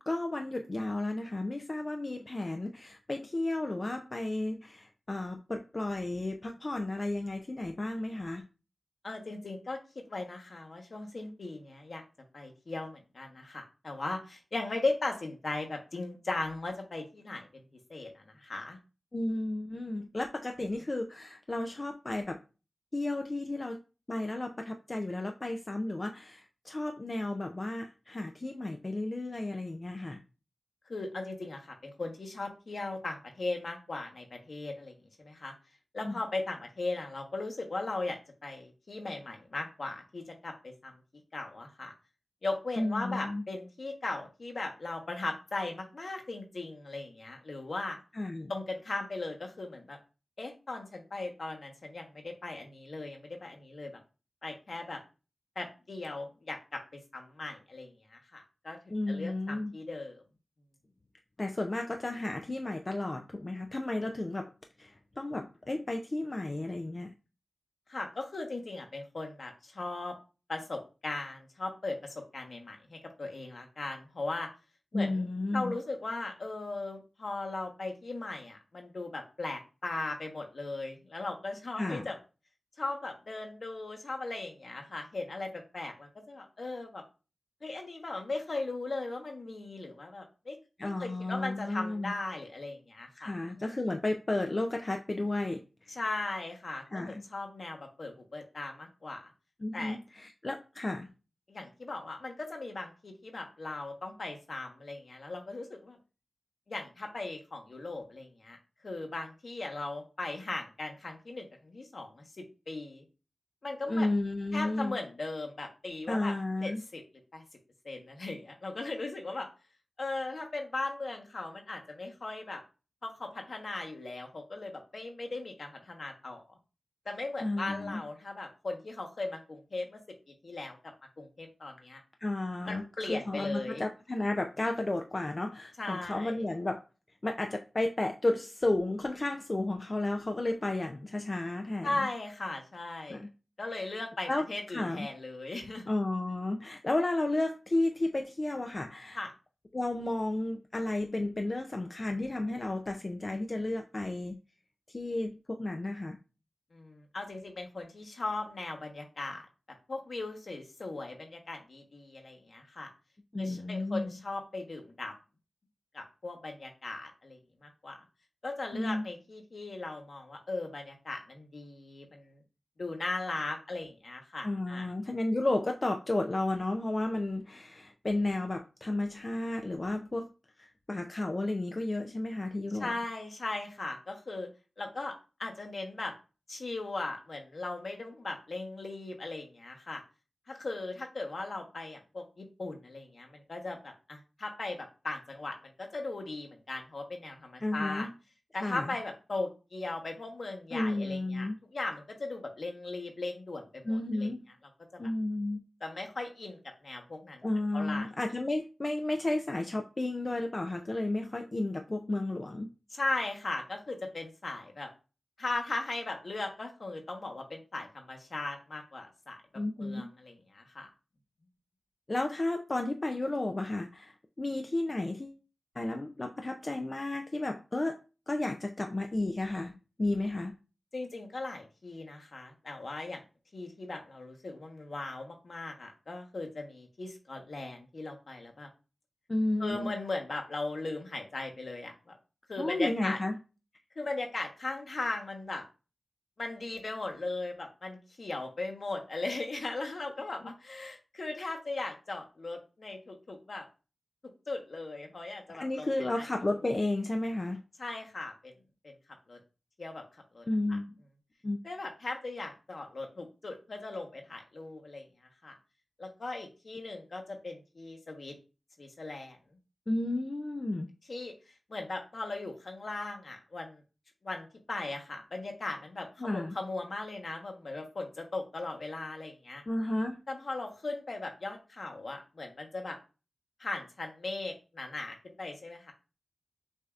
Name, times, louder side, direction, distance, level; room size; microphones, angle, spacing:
voice 1, 0.1-8.4 19.1-22.4 22.9-23.8 24.1-30.2 36.1-36.2 42.8-43.4 48.1-48.5 58.9-59.8 61.4-64.5 64.8-67.1 74.9-75.8 81.8-82.1 90.8-92.1 93.2-95.6 95.9-96.0 96.9-97.2 99.6-101.1 113.9-115.0 116.1-116.8 127.4-128.0 132.2-136.8 137.2-141.9 143.1-143.3 143.8-143.9 144.3-145.1 145.9-149.2 149.7-154.4 154.9-156.2 163.3-164.2 168.7-169.0 174.4-180.3 180.6-182.9 197.6-198.1 198.6-198.9 200.7-201.6 203.8-204.4 205.0-205.7 207.4-212.7 219.6-220.1 222.1-225.4 225.8-228.0 228.3-230.5 239.3-239.9 242.6-243.3 255.5-257.6 260.5-260.9 261.4-261.6 269.9-270.9 276.2-276.5 279.7-280.2, left 2 dB, 40° left, 0.4 m, -33 dB
voice 2, 9.0-12.0 12.3-17.6 17.9-18.8 30.9-35.5 35.9-40.9 41.3-41.9 42.4-48.0 48.5-50.0 50.4-53.9 54.4-55.0 55.5-56.8 57.1-60.2 67.9-70.2 70.5-74.5 74.9-75.3 75.5-82.2 82.8-87.0 87.6-90.6 90.8-93.3 95.9-99.3 99.7-100.0 101.5-106.0 106.7-108.6 108.8-112.2 112.7-113.0 113.6-114.1 114.5-116.3 116.6-117.0 117.3-117.4 117.8-119.5 120.0-122.6 123.0-126.4 127.0-130.0 130.4-130.8 131.2-132.0 132.6-133.8 135.8-136.4 141.8-143.2 143.6-145.9 149.1-149.3 156.7-159.4 159.9-162.9 163.4-165.1 165.9-168.0 168.4-172.4 172.8-174.9 182.8-184.5 184.8-185.1 185.4-186.1 186.5-190.0 190.5-198.1 198.5-204.3 204.9-205.0 205.8-207.4 207.7-208.1 212.9-214.9 215.4-219.4 219.8-220.9 230.9-233.2 233.5-238.7 239.6-242.1 242.5-243.2 244.0-245.6 246.4-253.7 254.5-255.9 256.2-256.3 257.8-258.5 258.8-258.9 259.3-259.4 259.8-260.0 260.3-260.8 261.6-265.1 265.4-265.5 266.0-268.3 268.8-269.4 271.1-271.3 271.7-273.8 274.2-279.6 280.3-283.0 283.6-285.9, left 2 dB, 65° left, 1.1 m, -38 dB
6.4 x 2.7 x 2.4 m
wide cardioid pair, 60°, 0 cm